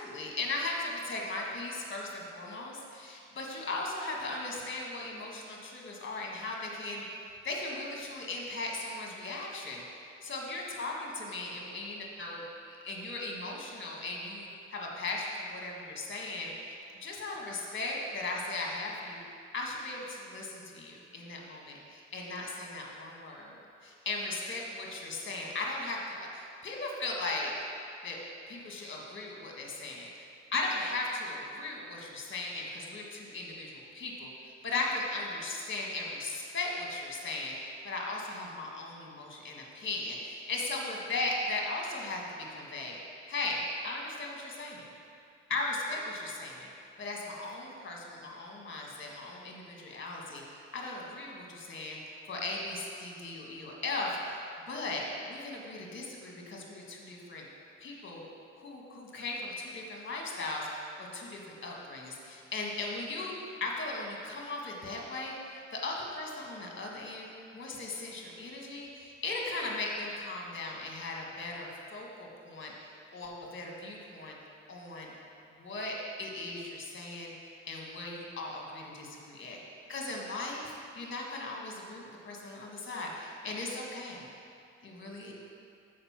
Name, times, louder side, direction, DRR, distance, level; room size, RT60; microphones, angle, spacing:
voice 1, 0.0-9.8 10.2-16.5 17.0-19.2 19.5-23.6 23.8-27.5 28.0-28.2 28.5-30.3 30.5-34.3 34.6-43.0 43.3-44.9 45.5-46.7 47.0-52.0 52.3-54.4 54.7-57.4 57.8-58.2 58.6-63.3 63.6-67.3 67.5-72.7 73.1-74.4 74.7-75.1 75.6-77.3 77.7-79.6 79.9-84.2 84.8-85.3, left 2 dB, 40° left, -1 dB, 1.6 m, -37 dB
6.7 x 5.1 x 5.8 m, 2.4 s
cardioid pair, 90°, 30 cm